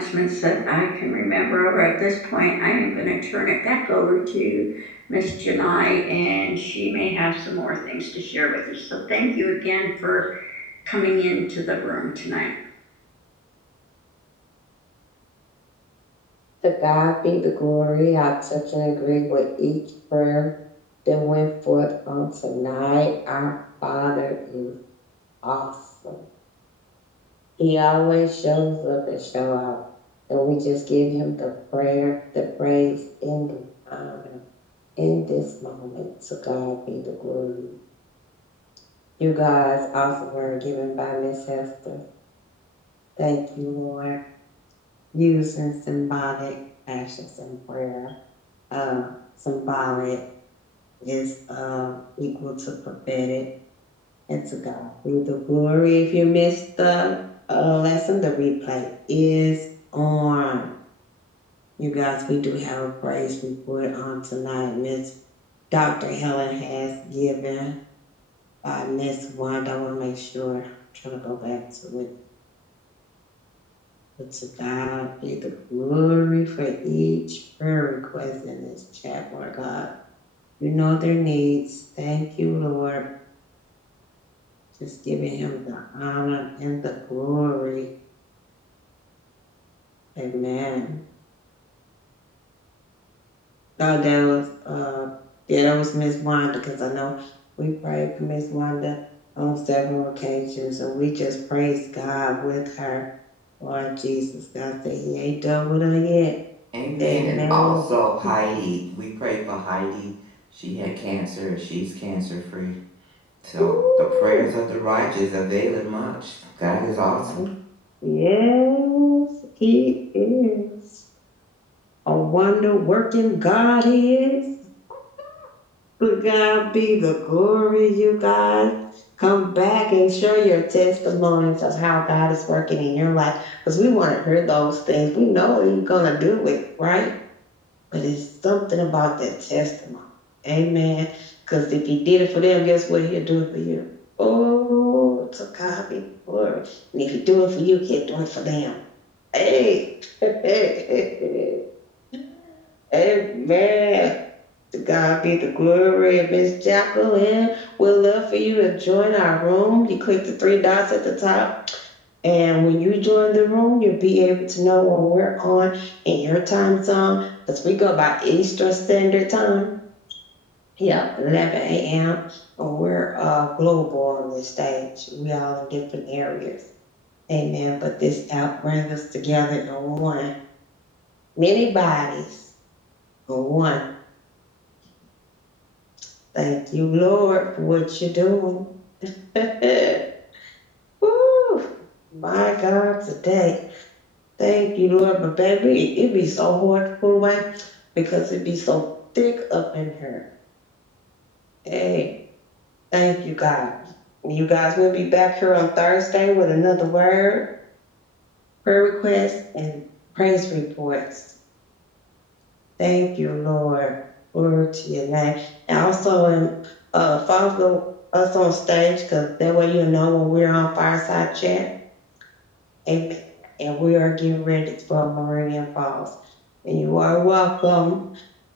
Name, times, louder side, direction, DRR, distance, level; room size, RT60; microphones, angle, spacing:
voice 1, 0.0-12.5, equal, 60° left, -4 dB, 0.7 m, -22 dB
voice 2, 16.6-19.8 20.1-20.5 21.1-23.5 23.8-24.7 25.4-25.7 26.0-26.2 27.6-29.8 30.3-34.4 35.0-37.8 39.2-42.0 43.2-44.2 45.1-46.5 46.9-48.1 48.7-49.1 49.5-50.2 51.0-53.4 54.3-57.2 57.5-59.6 59.9-60.7 61.8-65.0 65.7-67.7 68.6-70.7 71.0-72.1 74.6-78.8 79.0-79.9 80.6-83.0 84.8-87.9 90.2-91.0 93.8-95.1 95.5-97.2 97.6-99.0 99.4-103.0 103.6-106.4 107.0-107.8 113.6-114.5 117.3-117.5 118.0-119.3 119.6-120.7 122.1-124.4 124.9-125.5 126.0-128.7 129.2-137.1 137.9-140.0 140.4-143.8 144.2-148.8 149.3-149.8 150.2-151.7 152.1-152.5 152.9-154.1 154.7-161.9 162.2-169.7 170.8-176.6 177.3-180.3 181.4-182.2 183.3-183.8 186.3-188.7 189.0-190.0 190.4-190.5 191.0-191.7 192.1-193.8 194.4-197.7 198.0-198.8 199.1-200.2 201.6-202.1 202.9-203.9 204.2-207.5 208.7-209.8 210.2-211.1 212.8-213.9 214.3-216.6 216.9-217.8 218.1-221.7 222.9-223.2 223.6-226.1 226.6-228.2, left 2 dB, 30° left, 1 dB, 0.3 m, -20 dB
voice 3, 106.7-110.1 110.5-112.8 113.4-117.4, right 1 dB, 25° right, -3 dB, 0.6 m, -24 dB
2.1 x 2.0 x 3.0 m, 0.68 s
head